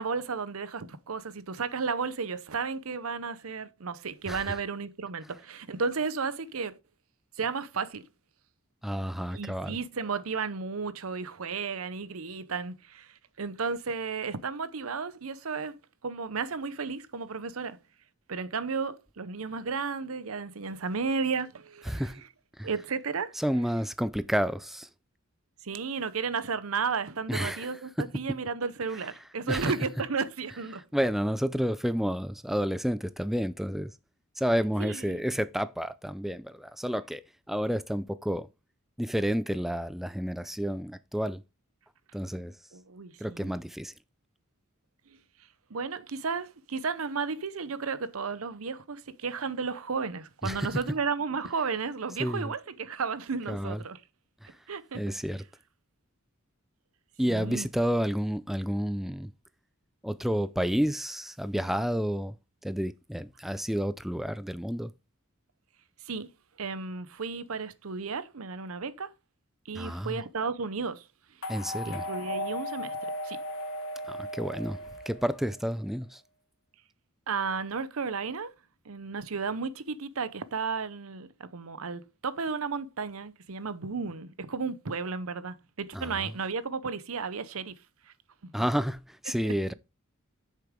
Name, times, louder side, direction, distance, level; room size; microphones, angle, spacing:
voice 1, 0.0-6.8 7.4-8.0 9.3-17.8 18.3-22.2 22.6-23.3 25.6-30.8 34.8-35.2 42.7-43.6 45.7-54.0 54.7-55.0 57.3-57.7 66.0-66.3 66.6-69.1 69.7-71.1 71.8-73.0 73.2-73.4 77.3-78.5 78.9-87.7 88.4-88.5 89.4-89.5, right 5 dB, 85° right, 0.8 m, -33 dB
voice 2, 4.3-4.6 8.8-9.8 21.9-22.2 22.6-22.7 23.4-24.9 27.3-27.7 28.0-28.1 29.5-29.7 30.9-33.9 34.4-37.2 37.5-38.5 39.0-41.4 42.1-42.5 43.2-43.9 50.4-50.7 52.2-52.5 53.5-53.8 54.9-55.4 57.2-59.3 60.0-62.4 62.6-64.9 69.8-70.2 71.5-72.1 74.1-74.8 75.1-76.2 85.9-86.3 88.5-89.7, equal, ahead, 0.3 m, -30 dB
sound 1, 71.4-75.6, left 1 dB, 90° left, 2.4 m, -36 dB
8.3 x 6.7 x 3.7 m
head